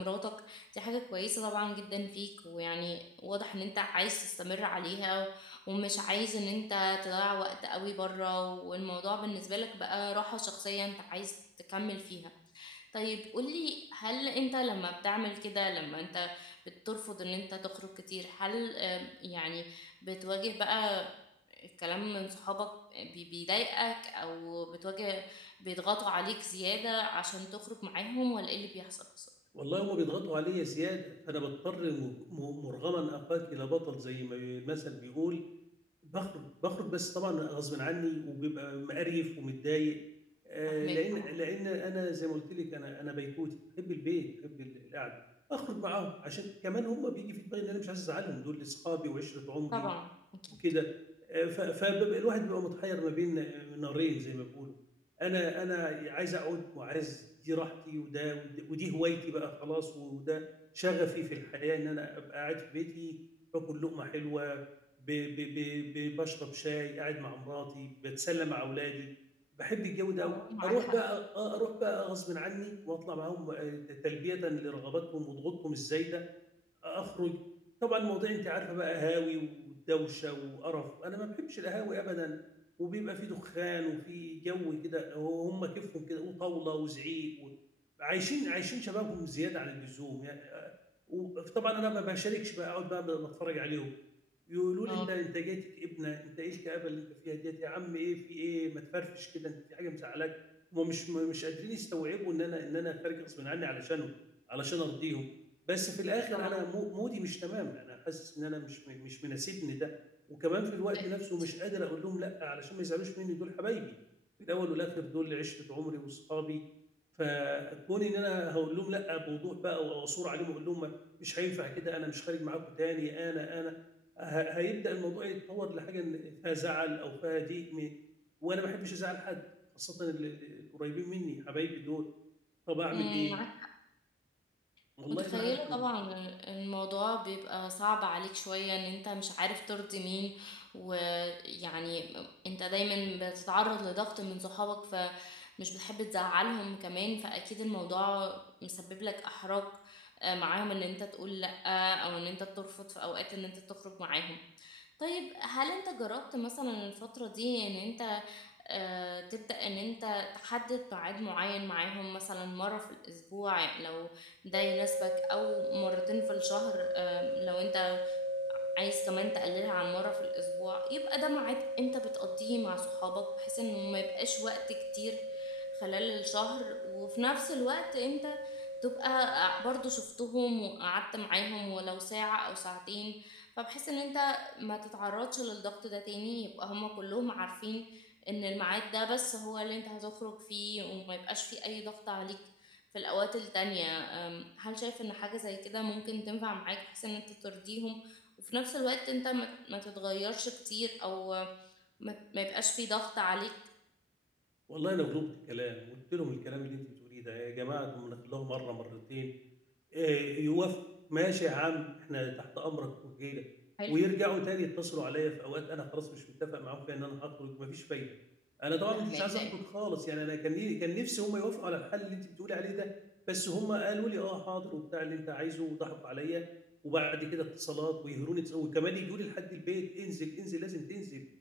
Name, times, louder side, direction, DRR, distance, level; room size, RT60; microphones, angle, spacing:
voice 1, 0.0-11.3 11.7-16.6 16.9-21.1 21.6-29.3 40.7-41.3 49.7-50.1 70.2-70.7 94.9-95.1 106.3-106.5 110.9-111.0 132.9-133.7 135.3-148.3 148.6-153.5 153.8-168.2 168.8-192.3 192.6-198.2 198.5-201.7 202.0-203.5 213.8-213.9 218.9-219.5, left 3 dB, 25° left, 6 dB, 0.6 m, -37 dB
voice 2, 29.5-35.4 36.0-40.0 40.4-43.5 43.8-45.1 45.5-49.9 50.5-50.9 51.3-54.7 55.2-60.4 60.7-63.1 63.5-64.6 65.0-69.1 69.6-70.4 70.6-76.2 76.8-77.4 77.8-82.3 82.8-87.5 88.0-90.7 91.1-93.9 94.5-100.3 100.7-104.1 104.5-105.2 105.7-109.9 110.3-113.9 114.4-116.6 117.2-120.9 121.2-123.7 124.2-127.9 128.4-129.4 129.8-132.0 132.7-133.3 135.0-135.8 204.7-209.3 209.9-210.8 211.1-213.4 213.9-218.1 218.6-222.9 223.3-226.4 226.8-231.2, equal, 15° right, 4 dB, 1.4 m, -36 dB
sound 1, 164.5-180.0, equal, 70° right, 1.8 m, -36 dB
8.1 x 8.1 x 8.0 m, 0.78 s
head